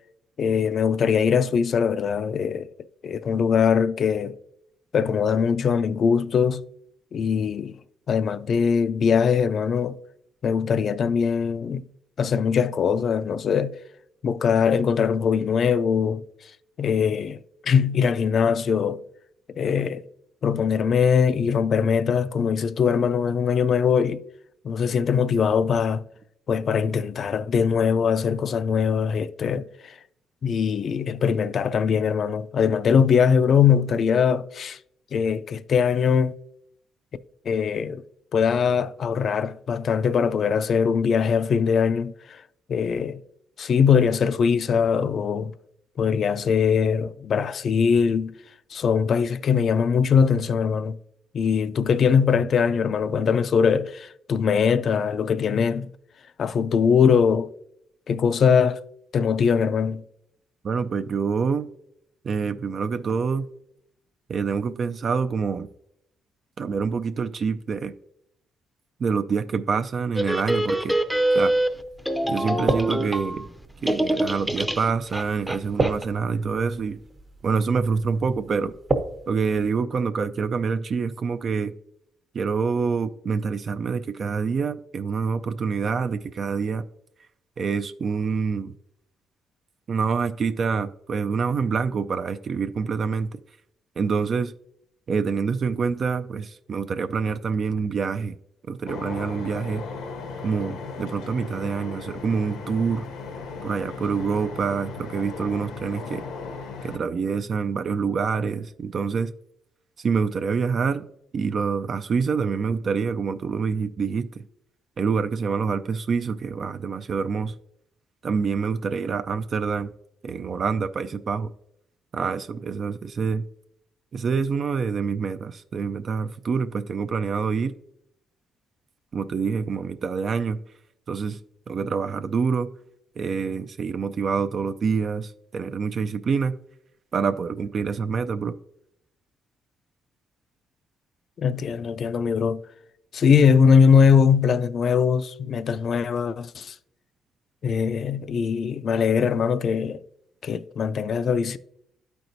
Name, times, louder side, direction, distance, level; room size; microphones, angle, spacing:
voice 1, 0.4-2.7 3.0-4.4 4.9-6.6 7.1-7.8 8.1-10.0 10.4-11.8 12.2-13.8 14.2-16.5 16.8-17.4 17.6-19.0 19.6-20.0 20.4-24.2 24.6-26.0 26.5-29.9 30.4-34.8 35.1-36.4 37.5-38.0 38.3-42.4 42.7-43.2 43.6-45.5 46.0-48.3 48.7-51.0 51.3-55.9 56.4-57.5 58.1-58.8 59.1-60.0 141.4-142.6 143.1-146.8 147.6-150.0 150.4-151.6, left 6 dB, 55° left, 0.4 m, -21 dB
voice 2, 60.6-61.7 62.2-63.5 64.3-65.7 66.6-67.9 69.0-71.0 71.3-71.5 72.3-73.5 73.8-77.0 77.4-78.7 79.3-81.7 82.3-86.8 87.6-88.7 89.9-93.3 94.0-94.5 95.1-98.4 98.7-99.8 100.4-103.0 103.6-106.2 106.8-109.3 110.0-111.1 111.3-114.3 115.0-117.5 118.2-119.9 120.2-121.5 122.1-123.4 124.1-127.7 129.1-130.6 131.1-131.4 131.7-132.7 133.2-136.6 137.1-138.5, right 5 dB, 50° right, 0.4 m, -26 dB
sound 1, 70.2-73.6 73.8-76.0, right 1 dB, ahead, 0.6 m, -25 dB
sound 2, 71.4-79.8, right 3 dB, 35° right, 0.9 m, -33 dB
sound 3, 98.9-107.0, left 4 dB, 85° left, 0.8 m, -36 dB
12.0 x 4.5 x 2.7 m
cardioid pair, 90°, 0 cm